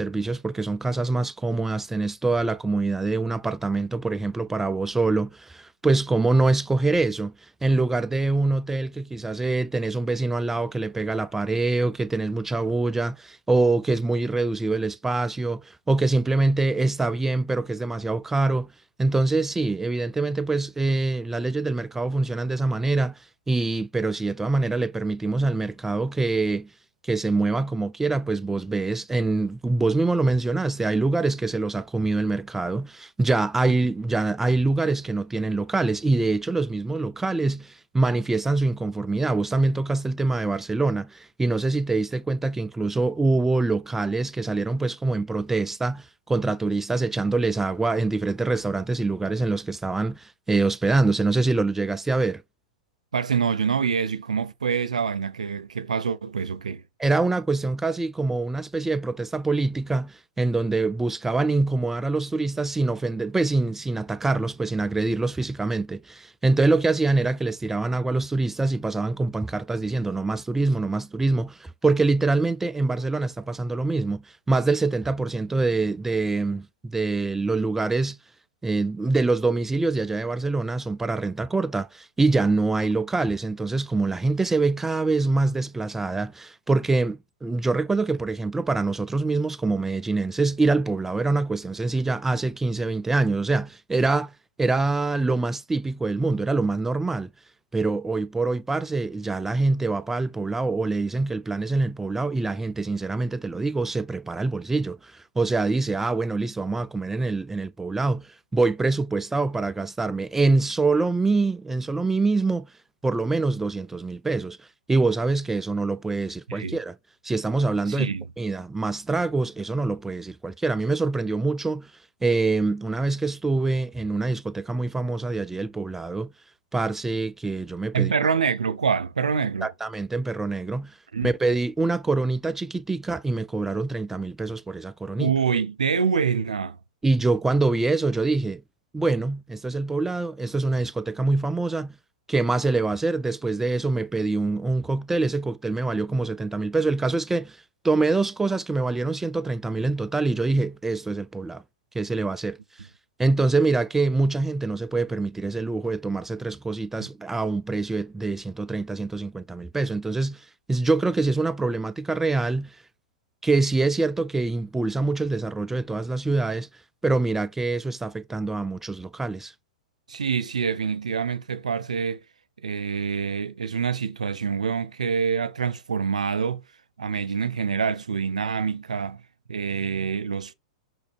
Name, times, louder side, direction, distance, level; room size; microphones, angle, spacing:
voice 1, 0.0-7.3 7.6-18.7 19.0-26.7 27.0-52.4 57.0-74.2 74.5-76.7 76.9-78.2 78.6-94.3 94.6-97.3 97.7-112.7 113.0-116.9 117.2-121.9 122.2-126.3 126.7-128.1 129.6-131.0 131.2-135.3 137.0-138.6 138.9-141.9 142.3-147.6 147.8-151.6 151.9-152.9 153.2-162.8 163.4-166.7 167.0-169.5, right 3 dB, 10° right, 0.4 m, -25 dB
voice 2, 53.1-56.8 116.5-116.8 117.9-118.3 127.9-129.7 131.1-131.3 135.2-136.8 157.0-157.1 170.1-172.2 172.6-176.6 177.0-179.2 179.5-180.5, right 6 dB, 85° right, 0.7 m, -26 dB
6.1 x 5.2 x 4.3 m
hypercardioid pair, 110°, 4 cm